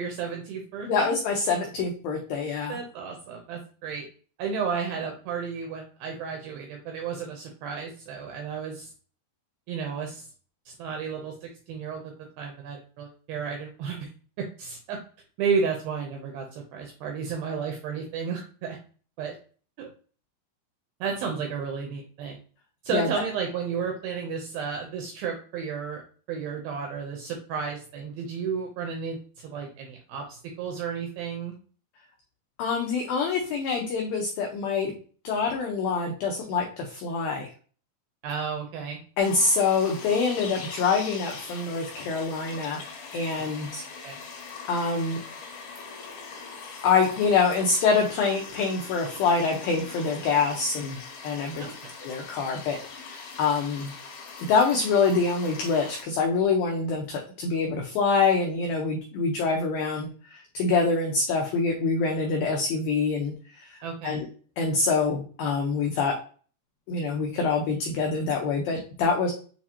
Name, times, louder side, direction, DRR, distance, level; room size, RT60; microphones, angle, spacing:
voice 1, 0.0-1.1 2.7-4.1 4.4-8.9 9.7-10.3 10.7-14.1 14.4-15.0 15.4-18.8 19.2-19.4 19.8-19.9 21.0-22.4 22.8-26.0 26.3-29.2 29.4-31.5 38.2-39.0 43.4-43.5 44.0-44.2 51.6-51.9 63.8-64.2, right 6 dB, 85° right, 2 dB, 2.1 m, -32 dB
voice 2, 0.9-2.8 22.9-23.1 32.6-34.9 35.2-37.5 39.2-42.9 43.1-43.8 44.7-45.2 46.8-51.0 51.2-51.6 52.0-53.9 54.5-63.8 64.0-64.3 64.6-66.1 66.9-69.3, left 4 dB, 85° left, 1 dB, 2.0 m, -25 dB
sound 1, 39.2-56.0, left 5 dB, 70° left, 2.9 m, -42 dB
7.1 x 2.4 x 2.8 m, 0.41 s
omnidirectional pair, 4.9 m